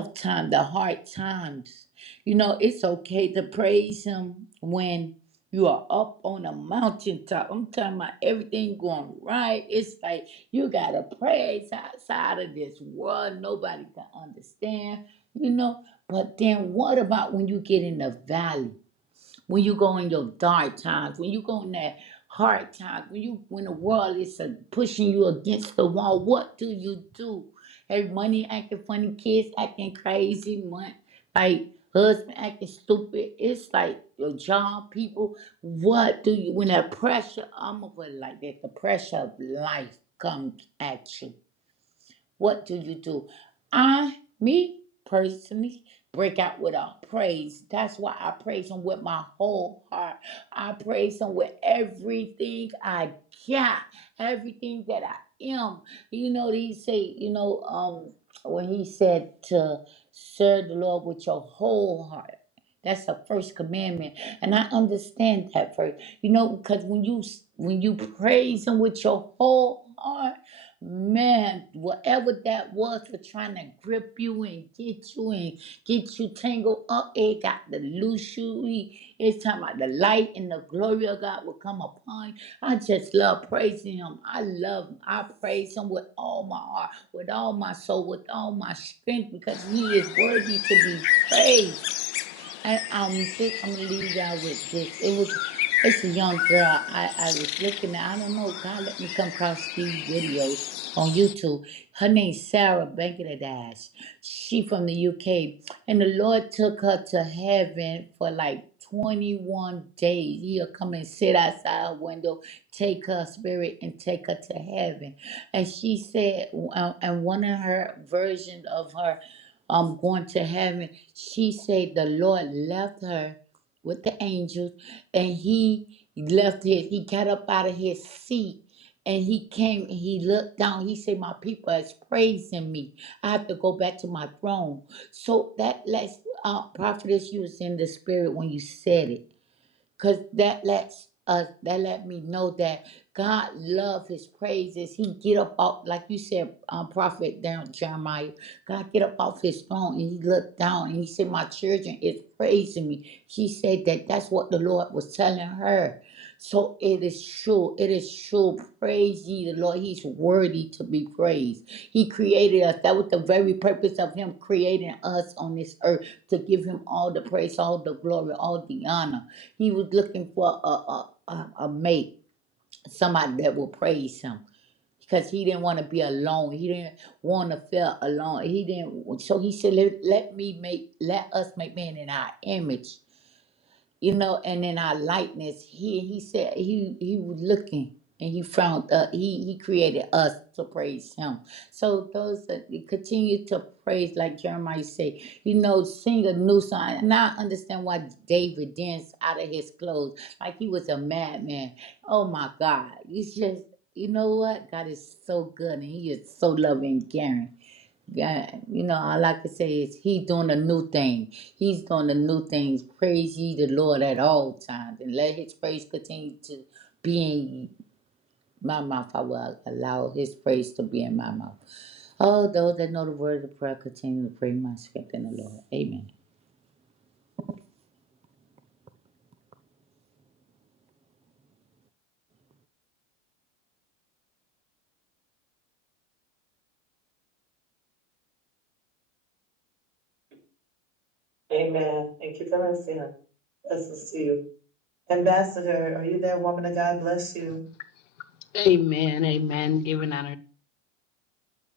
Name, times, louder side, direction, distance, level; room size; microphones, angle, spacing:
voice 1, 0.0-5.1 5.5-14.4 14.6-15.0 15.3-15.7 16.1-18.7 19.5-30.9 31.3-31.6 31.9-38.5 38.8-39.9 40.2-40.5 40.8-41.3 42.4-43.5 43.7-44.7 45.1-45.8 46.1-53.1 53.4-58.1 58.4-59.8 60.2-62.3 62.8-91.0 91.3-91.8 92.3-100.6 101.0-108.6 108.9-123.3 123.8-125.8 126.2-139.2 140.0-172.0 172.8-174.4 175.1-183.0 184.0-187.9 188.2-203.6 204.0-205.0 205.3-207.8 208.1-216.6 217.0-217.7 218.6-223.8 224.0-226.1, right 6 dB, 15° right, 0.9 m, -26 dB
sound 1, 89.5-101.3, left 18 dB, 70° left, 0.7 m, -28 dB
voice 2, 241.5-243.1 243.6-244.4 245.1-247.6, right 2 dB, 70° right, 5.8 m, -26 dB
voice 3, 248.5-250.4, left 9 dB, 85° left, 1.3 m, -23 dB
11.0 x 7.4 x 6.4 m
hypercardioid pair, 105°, 36 cm